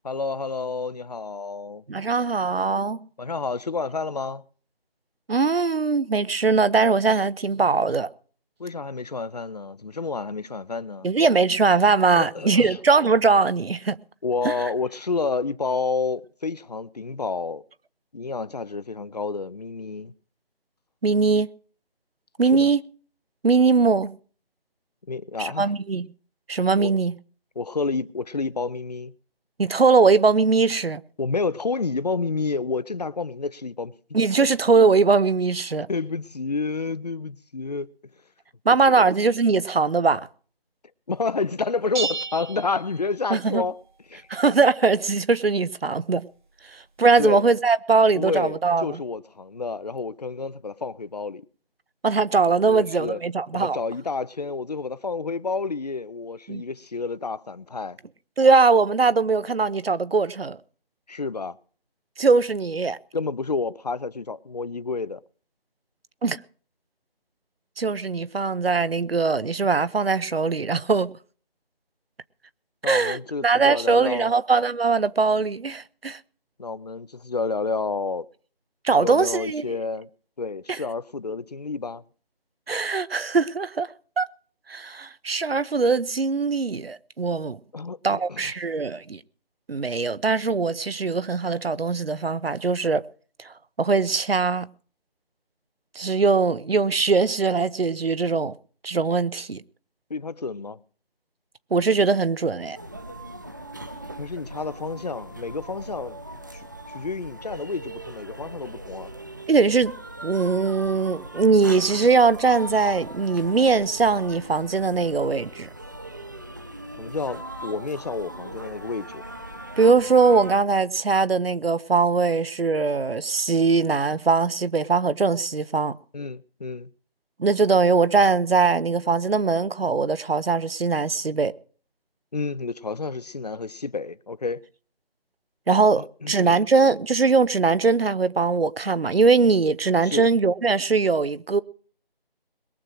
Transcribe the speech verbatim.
h e l l o h e l l o 你好，晚上好。晚上好，吃过晚饭了吗？嗯，没吃呢，但是我现在还挺饱的。为啥还没吃晚饭呢？怎么这么晚还没吃晚饭呢？你不也没吃晚饭吗？你装什么装啊你？我我吃了一包非常顶饱、营养价值非常高的咪咪，mini 是的，mini mini 木咪什么 啊，mini 什么 我 mini？我喝了一我吃了一包咪咪，你偷了我一包咪咪吃，我没有偷你一包咪咪，我正大光明的吃了一包咪咪，你就是偷了我一包咪咪吃。对不起，对不起，我妈妈的耳机吃了一就是你藏的吧？妈妈耳机当然不是我藏的，你别瞎说。我的耳机就是你藏的，不然怎么对，会在包里都找不对，到呢？就是我藏的，然后我刚刚才把它放回包里。帮他找了那么久都真是没找到。把它找一大圈，我最后把它放回包里。我是一个邪恶的大反派，对啊，我们大家都没有看到你找的过程，是吧？就是你，根本不是我趴下去找摸衣柜的。就是你放在那个，你是把它放在手里，然后那我们这拿次就要聊在手里，然后聊，放在妈妈的包里。那我们这次就要聊聊你找东有没有一西，些对失而复得的经历吧？失而复得的经历，我倒是也没有，但是我其实有个很好的找东西的方法，就是我会掐，就是用用玄学来解决这种这种问题。所以它准吗？我是觉得很准哎。可是你掐的方向，每个方向取取决于你站的位置不同，每个方向都不同啊。一点是，嗯，你其实要站在你面向你房间的那个位置。什么叫我面向我房间的那个位置？比如说我刚才掐的那个方位是西南方、西北方和正西方，嗯嗯，那就等于我站在那个房间的门口，我的朝向是西南西北，嗯，你的朝向是西南和西北，OK？然后指南针就是用指南针，它会帮我看嘛，因为你指南是针永远是有一个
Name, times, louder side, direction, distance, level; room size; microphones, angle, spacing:
voice 1, 0.0-1.8 3.2-4.4 8.6-11.1 12.1-12.8 14.2-17.6 18.1-20.1 22.5-22.7 25.1-25.7 26.8-26.9 27.6-29.1 31.2-33.9 34.4-34.5 35.9-37.9 38.9-39.1 41.1-43.8 44.1-44.3 47.2-47.4 48.1-51.4 52.7-53.2 53.5-58.0 61.1-61.6 63.1-65.2 72.8-74.3 76.6-78.3 78.9-80.1 80.4-82.0 87.7-88.5 100.1-100.8 104.2-106.2 106.5-109.1 117.0-119.2 126.1-126.9 132.3-134.6 136.0-136.6 140.0-140.3, left 4 dB, 45° left, 0.6 m, -29 dB
voice 2, 1.9-3.0 5.3-8.1 11.0-14.0 14.4-14.5 21.0-21.5 22.4-22.8 23.4-24.2 25.4-26.1 26.5-27.2 29.6-31.0 34.1-35.9 38.6-40.3 43.3-43.6 44.3-46.3 46.7-49.0 52.0-53.8 56.5-56.6 58.4-60.6 62.2-63.0 66.2-66.4 67.8-71.1 72.8-76.2 78.8-79.7 80.7-80.8 82.7-83.9 84.2-84.3 84.7-87.6 88.0-89.2 89.7-93.0 93.4-94.7 95.9-98.5 98.8-99.6 101.7-102.8 109.5-109.9 110.2-115.7 119.8-126.0 127.4-131.5 135.7-141.6, right 4 dB, 75° right, 0.9 m, -21 dB
sound 1, 42.0-43.5, right 4 dB, 50° right, 1.1 m, -32 dB
sound 2, 102.8-120.6, right 1 dB, 20° right, 0.6 m, -39 dB
22.0 x 7.6 x 4.9 m
figure-of-eight pair, 160°, 30 cm